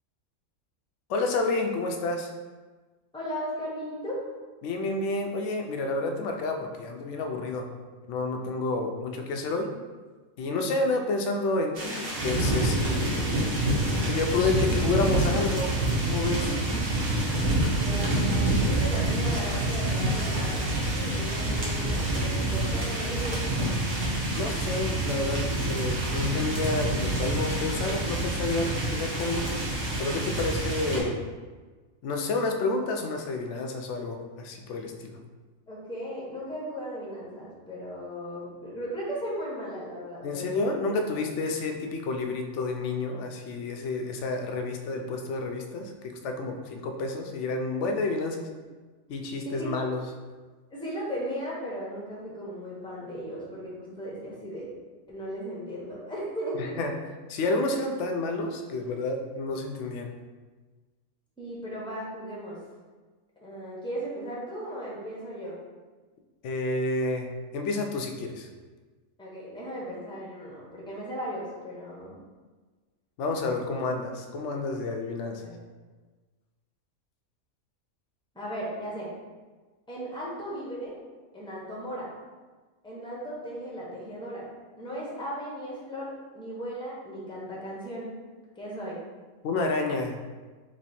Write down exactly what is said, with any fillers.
Hola Sabri, ¿cómo estás? Hola, Oscar, ¿bien y tú? Bien, bien, bien. Oye, mira, la verdad te marcaba porque ando bien aburrido. No, no tengo mucho que hacer hoy. Y no sé, andaba pensando en ti. Entonces, sería prudente que jugáramos a algo. ¿Cómo ves? Mm, sí, ahorita la verdad que andaba pensando en qué ponerle de comer. No sé, la verdad, eh, me gustaría eh, algo que pensar. No pensaría exactamente. Pero ¿qué te parece? No sé, unas preguntas, unas adivinanzas o algo así por el estilo. Ok, nunca he jugado adivinanzas, pero creo, creo que soy muy mala, la verdad, ¿En pero serio? ¿Nunca tuviste ese típico librito de niño, así, ese, esa revista del puesto de revistas, que costaba como cinco pesos y eran buenas adivinanzas y sí, chistes sí, malos? sí lo tenía, pero nunca fui como muy fan de ellos, porque justo decía así de, no les entiendo. Sí, algunos eran tan malos que de verdad no se entendían. Sí, pero va, juguemos. Ah, ¿quieres empezar tú o empiezo yo? Eh, empieza tú si quieres. Ok, déjame pensar en uno, porque me sé varios, pero... Vamos a ver cómo andas, cómo andas de adivinanzas. A ver, ya sé. En alto vive, en alto mora, en alto teje la tejedora. No es ave ni es flor, ni vuela ni canta canción. ¿Qué soy? Una araña.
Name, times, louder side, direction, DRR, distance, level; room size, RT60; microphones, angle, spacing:
voice 1, 1.1-2.3 4.6-7.7 8.1-9.7 10.4-13.2 14.0-15.7 16.1-16.6 24.3-29.6 30.0-31.2 32.0-35.2 40.2-48.5 49.1-50.1 56.5-56.9 57.3-60.1 66.4-68.5 73.2-75.4 89.4-90.2, left 3 dB, 65° left, 4 dB, 0.8 m, -30 dB
voice 2, 3.1-4.3 17.6-23.7 30.4-30.5 30.9-31.0 35.7-40.7 49.4-49.8 50.7-54.7 55.1-56.8 61.4-62.6 63.4-65.6 69.2-72.2 75.4-75.6 78.3-79.1 79.9-80.9 81.3-82.1 82.8-84.4 84.8-88.1 88.6-89.0, equal, 5° left, -5 dB, 0.7 m, -36 dB
sound 1, 11.7-31.0, right 1 dB, 65° right, 1.3 m, -27 dB
3.2 x 3.0 x 4.1 m, 1.3 s
omnidirectional pair, 1.5 m